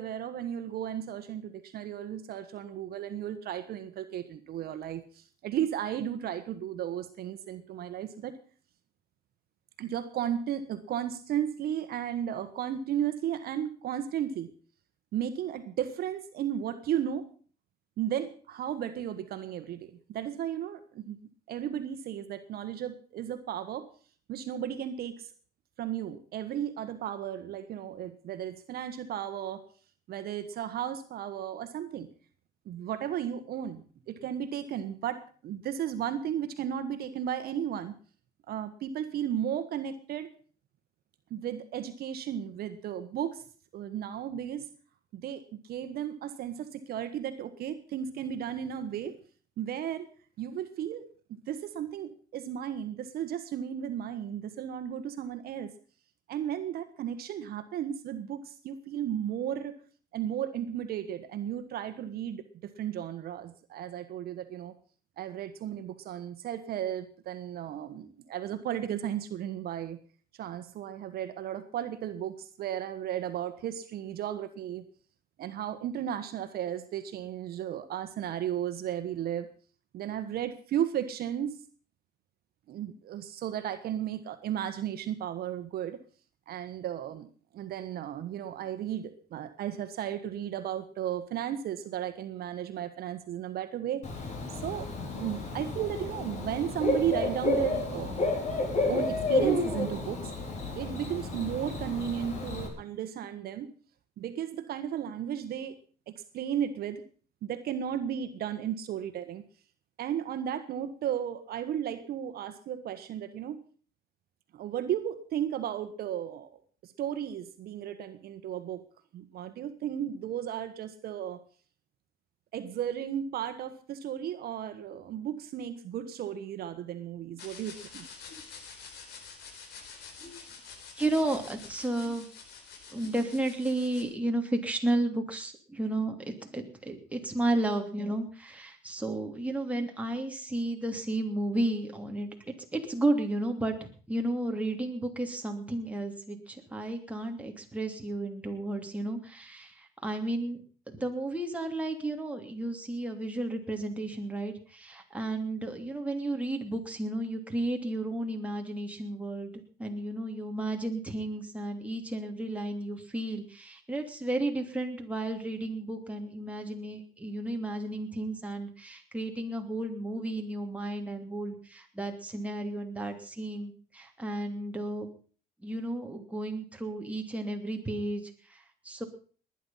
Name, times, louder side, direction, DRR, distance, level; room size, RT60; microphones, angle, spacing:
voice 1, 0.0-8.4 9.8-14.5 15.1-17.3 18.0-21.2 21.5-23.9 24.3-25.3 25.8-29.6 30.1-32.1 32.6-37.9 38.5-40.3 41.3-43.4 43.7-44.7 45.1-49.1 49.6-50.1 50.4-51.1 51.5-55.7 56.3-59.8 60.1-64.7 65.2-70.0 70.4-74.8 75.4-79.5 79.9-81.6 82.7-86.0 86.5-87.3 87.5-94.9 95.1-98.2 98.9-100.3 100.7-103.7 104.2-105.8 106.1-107.0 107.4-109.4 110.0-113.6 114.5-116.5 116.8-118.8 119.1-121.4 122.5-128.1, right 10 dB, 65° right, 10 dB, 1.4 m, -34 dB
Bird / Cricket, 94.0-102.7, left 2 dB, 45° left, 5.0 m, -31 dB
sound 1, 127.4-134.0, left 5 dB, 75° left, 4.4 m, -48 dB
voice 2, 130.2-130.5 131.0-132.3 132.9-142.3 142.7-150.6 150.9-159.5 159.8-175.1 175.6-179.0, right 1 dB, 10° right, 2 dB, 3.0 m, -33 dB
20.0 x 10.0 x 5.7 m, 0.43 s
cardioid pair, 110°, 17 cm